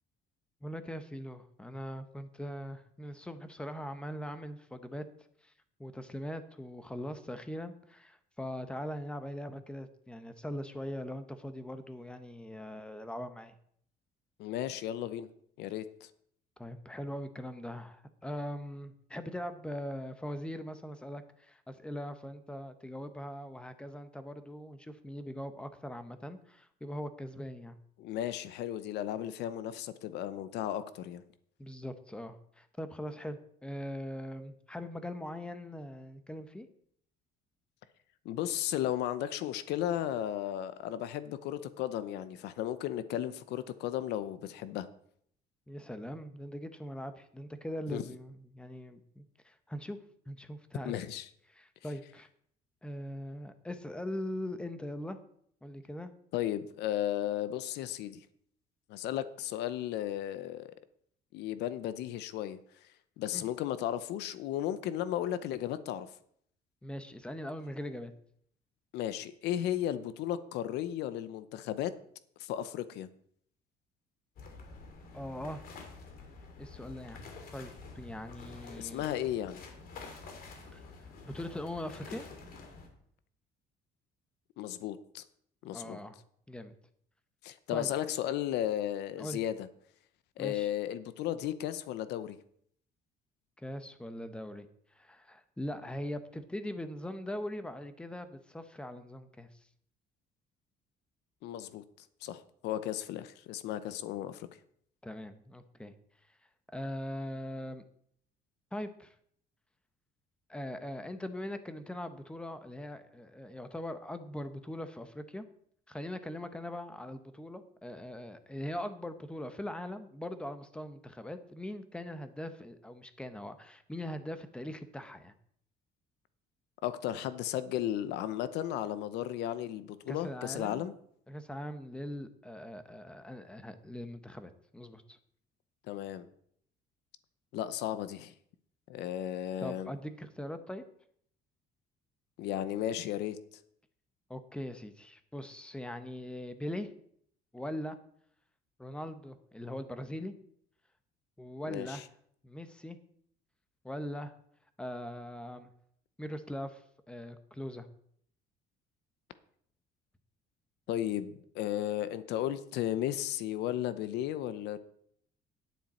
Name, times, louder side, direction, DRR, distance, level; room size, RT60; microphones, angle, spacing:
voice 1, 0.6-5.0 5.4-5.5 5.8-13.5 16.6-27.8 31.6-36.7 45.7-50.0 50.3-51.0 51.5-52.3 52.8-55.2 55.6-56.1 63.3-63.4 66.8-68.1 75.1-75.6 76.6-77.3 77.5-79.1 80.7-80.8 81.2-82.3 85.7-86.2 86.5-86.7 87.7-87.9 89.2-89.4 90.4-90.7 93.6-94.7 95.0-99.5 105.0-105.9 106.7-107.8 108.7-109.1 110.5-115.4 115.9-125.3 130.1-130.9 131.3-135.2 139.6-140.8 144.3-146.9 147.5-148.0 148.8-150.3 151.4-152.0 152.4-153.0 153.8-154.3 154.8-155.7 156.2-157.9, left 1 dB, 5° left, 10 dB, 0.9 m, -41 dB
voice 2, 14.4-15.3 15.6-16.1 28.0-31.2 38.2-44.9 47.9-48.0 50.8-51.3 56.3-58.2 58.9-60.7 61.3-62.6 63.2-66.1 68.9-71.9 72.4-73.1 78.8-79.6 84.6-85.2 85.6-86.0 87.4-89.5 90.4-92.4 101.4-101.8 102.2-104.5 126.8-130.9 135.9-136.3 137.5-138.3 138.9-139.9 142.4-143.4 151.7-152.0 160.9-164.8, left 12 dB, 85° left, 14 dB, 0.7 m, -34 dB
sound 1, 74.4-82.9, left 4 dB, 60° left, 2.5 m, -48 dB
10.0 x 9.1 x 4.3 m, 0.65 s
cardioid pair, 110°, 17 cm